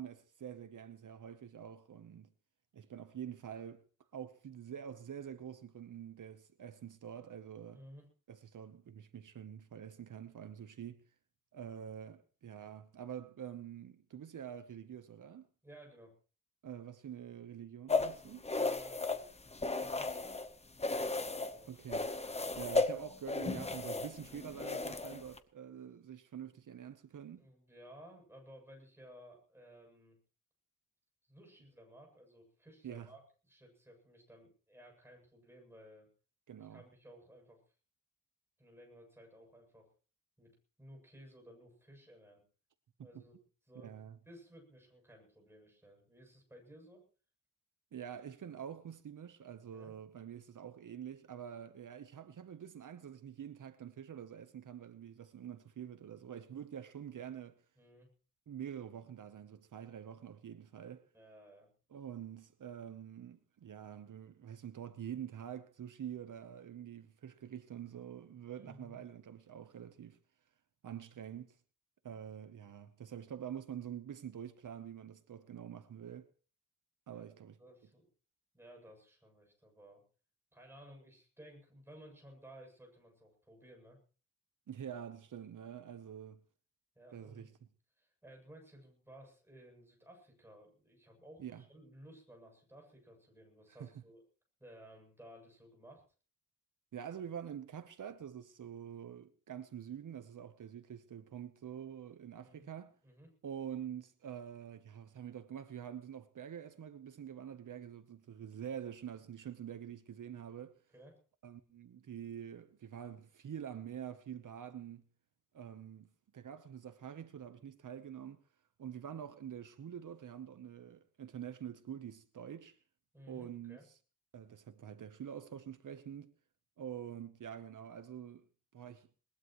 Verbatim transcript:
esse sehr, sehr gerne, sehr häufig auch und ich bin auf jeden Fall auch viel sehr aus sehr, sehr großen Gründen des Essens dort, also, Mhm. dass ich dort mich mich schön voll essen kann, vor allem Sushi. Äh, ja, aber, ähm, du bist ja religiös, oder? Ja, genau. Äh, was für 'ne Religion hast du? Ähm, Shintoism. Okay. Äh, ich habe auch gehört, in Japan soll es 'n bisschen schwerer sein als in Thailand dort, äh, sich vernünftig ernähren zu können. Hm, ja, aber weil ich ja, ähm, Sushi sehr mag, also Fisch sehr Ja, mag, ist jetzt ja für mich dann eher kein Problem, weil ich kann genau. mich auch einfach für 'ne längere Zeit auch einfach mit nur Käse oder nur Fisch ernähren. Also, so Ja. das wird mir schon keine Probleme stellen. Wie ist es bei dir so? Ja, ich bin auch muslimisch, Mhm. also bei mir ist es auch ähnlich, aber ja, ich habe ich habe 'n bisschen Angst, dass ich nicht jeden Tag dann Fisch oder so essen kann, weil mir das dann irgendwann zu viel wird oder so, weil ich würde ja schon gerne Mhm. mehrere Wochen da sein, so zwei, drei Wochen auf jeden Fall. Ja, ja. Und, ähm, ja, du weißt und dort jeden Tag Sushi oder irgendwie Fischgerichte und so wird nach 'ner Mhm. Weile dann, glaube ich, auch relativ anstrengend. Äh, ja, deshalb ich glaube, da muss man so 'n bisschen durchplanen, wie man das dort genau machen will. Aber ich Ja, glaube, ich das ja, da hast du schon recht, aber keine Ahnung, ich denke, wenn man schon da ist, sollte man's auch probieren, ne? Ja, das stimmt, ne? Also, Ja, das ist und, richtig. äh, du meinst ja, du warst in Südafrika. Ich habe auch Ja. schon Lust, mal nach Südafrika zu gehen. Was hast du, ähm, da alles so gemacht? Ja, also wir waren in Kapstadt, das ist so ganz im Süden, das ist auch der südlichste Punkt so in Mhm, Afrika. mhm. Und, äh, ja, was haben wir dort gemacht? Wir haben sind auf Berge erst mal 'n bisschen gewandert. Die Berge sind sind sehr, sehr schön, also das sind die schönsten Berge, die ich gesehen habe. Okay. Ähm, die wir waren viel am Meer, viel baden. Ähm, da gab's auch 'ne Safari-Tour, da habe ich nicht teilgenommen. Und wir waren auch in der Schule dort, wir haben dort 'ne International School, die ist deutsch Mhm, und, okay. äh, deshalb war halt der Schüleraustausch entsprechend. Und ja, genau, also, boah, ich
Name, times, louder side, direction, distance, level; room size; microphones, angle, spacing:
voice 1, 0.0-2.3 2.7-3.8 4.1-7.8 8.3-11.0 11.5-15.5 16.6-18.4 21.7-22.1 22.6-27.4 32.8-33.1 36.5-36.8 43.0-43.2 43.8-44.2 47.9-57.6 58.5-61.1 61.9-70.2 70.8-71.6 72.0-76.3 77.1-77.6 84.7-86.4 87.1-87.5 91.4-91.6 93.8-94.0 96.9-102.9 103.4-110.8 111.4-115.0 115.5-118.4 118.8-122.8 123.3-123.8 124.3-126.3 126.8-128.4 128.7-129.1, right 9 dB, 65° right, 1.0 m, -46 dB
voice 2, 7.7-8.1 15.6-16.1 18.5-20.4 20.8-21.0 21.5-21.8 27.4-30.2 31.3-36.1 36.6-37.6 38.6-39.9 40.4-40.5 40.8-42.4 43.0-43.3 43.7-47.0 49.7-49.9 57.8-58.1 61.1-61.7 68.5-69.0 77.1-77.2 77.6-78.1 78.5-80.0 80.5-84.0 86.9-87.5 88.0-94.2 94.6-96.0 102.4-102.7 103.0-103.3 110.9-111.2 123.1-123.8, equal, 5° right, 7.9 m, -57 dB
sound 1, 17.9-20.5 20.8-21.6 21.9-25.4, left 3 dB, 20° left, 1.0 m, -35 dB
20.5 x 20.5 x 3.1 m
wide cardioid pair, 145°, 34 cm